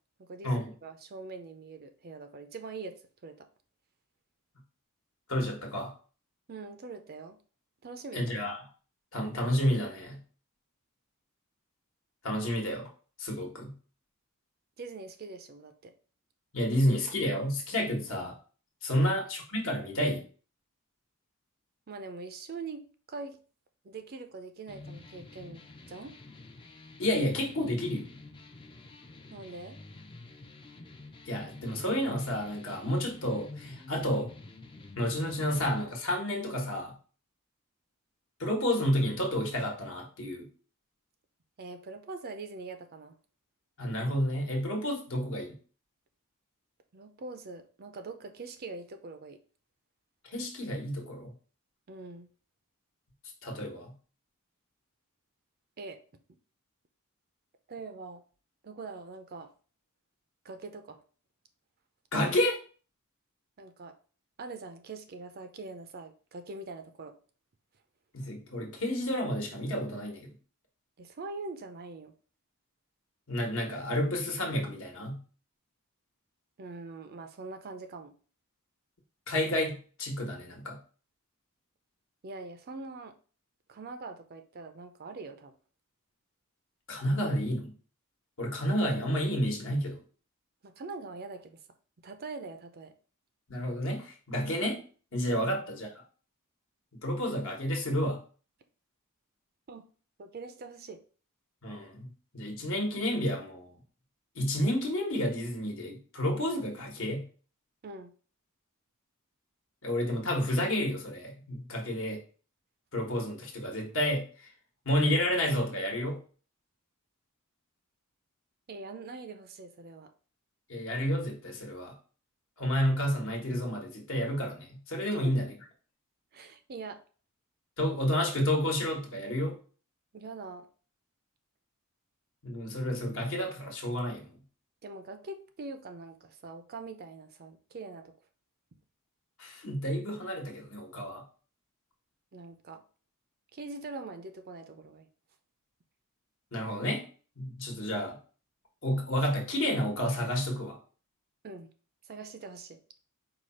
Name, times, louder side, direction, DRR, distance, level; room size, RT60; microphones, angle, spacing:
voice 1, 0.2-3.0 3.2-3.5 6.5-7.4 7.8-8.3 14.8-15.9 18.9-19.1 21.9-22.8 23.1-23.4 23.8-26.2 29.3-29.8 41.6-43.1 46.9-49.4 51.9-52.3 55.8-56.0 57.7-58.2 58.6-59.5 60.4-61.0 63.6-63.9 64.4-67.1 71.0-72.1 76.6-78.1 82.2-83.1 83.7-85.5 90.6-91.6 92.0-92.9 95.4-95.5 99.7-99.8 100.2-101.0 107.8-108.1 118.7-120.1 125.1-125.3 126.3-127.0 130.1-130.7 134.8-138.1 142.3-142.8 143.5-145.1 151.4-151.7 152.0-152.8, right 3 dB, 45° right, 7 dB, 0.5 m, -43 dB
voice 2, 5.3-5.9 8.1-8.6 9.1-10.2 12.2-12.9 13.2-13.7 16.5-18.3 18.8-20.2 27.0-28.1 31.3-34.3 34.9-36.9 38.4-40.5 43.8-45.5 50.3-51.3 53.4-53.9 62.1-62.6 68.1-70.3 73.3-75.2 79.3-80.8 86.9-87.7 88.4-90.0 93.5-94.8 95.1-95.9 97.0-98.2 101.6-103.7 104.3-107.3 109.8-112.2 112.9-114.5 114.8-116.2 120.7-121.9 122.6-125.5 127.8-129.6 132.4-134.3 139.4-141.2 146.5-147.0 147.4-148.2 148.8-150.8, equal, 60° left, 1 dB, 1.2 m, -30 dB
sound 1, 24.7-35.8, left 2 dB, 20° left, 0.5 m, -49 dB
4.8 x 2.3 x 4.2 m, 0.39 s
head